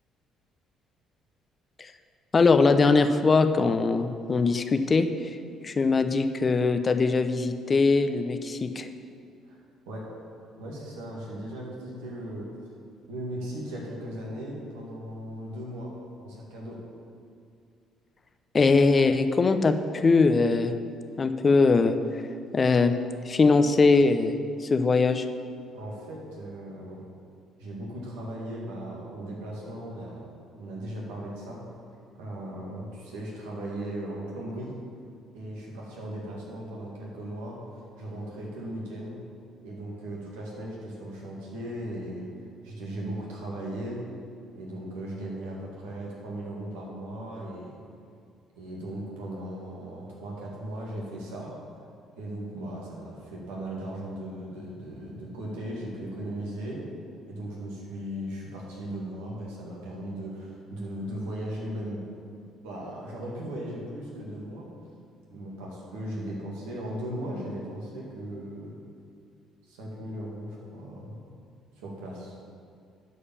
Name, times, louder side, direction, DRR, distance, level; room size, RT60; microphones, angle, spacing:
voice 1, 2.3-5.1 5.6-8.9 18.5-20.7 21.2-22.0 22.5-23.0 23.3-24.4 24.7-25.3, left 4 dB, 35° left, 9 dB, 0.8 m, -21 dB
voice 2, 10.6-12.5 13.1-15.9 16.2-16.8 25.7-27.0 27.6-30.3 30.6-31.6 32.1-34.7 35.3-39.2 39.6-42.3 42.6-44.0 44.5-47.8 48.6-51.5 52.2-56.8 57.3-62.0 62.6-64.6 65.3-68.7 69.7-71.2 71.8-72.3, right 1 dB, 80° right, -4 dB, 2.5 m, -37 dB
11.5 x 5.0 x 7.2 m, 2.4 s
hypercardioid pair, 55°, 0 cm